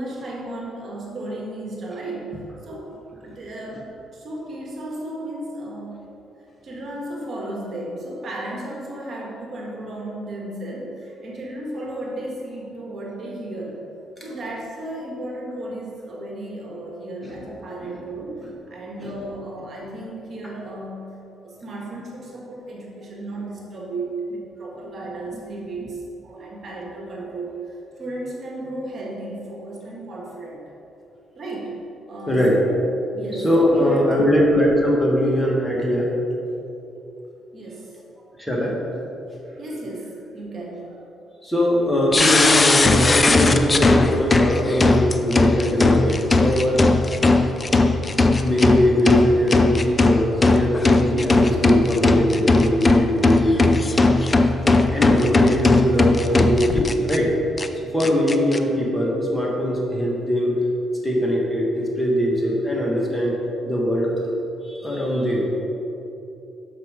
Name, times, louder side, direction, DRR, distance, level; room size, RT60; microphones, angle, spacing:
voice 1, 0.0-2.4 2.6-2.9 3.2-3.8 4.1-6.1 6.6-13.8 14.2-30.6 31.3-31.8 32.1-32.7 33.1-34.1 34.5-34.7 37.5-38.0 39.4-41.4, right 1 dB, 50° right, -2 dB, 1.5 m, -34 dB
voice 2, 32.3-32.6 33.3-36.1 38.4-38.8 41.4-46.9 48.4-53.7 54.9-57.3 57.8-60.5 61.0-63.3 63.6-64.3 64.6-65.5, equal, 5° left, -3 dB, 1.6 m, -21 dB
sound 1, 42.1-57.2 57.6-57.7 58.0-58.6, left 3 dB, 25° left, 0.4 m, -18 dB
6.8 x 5.4 x 4.8 m, 2.9 s
cardioid pair, 90°, 0 cm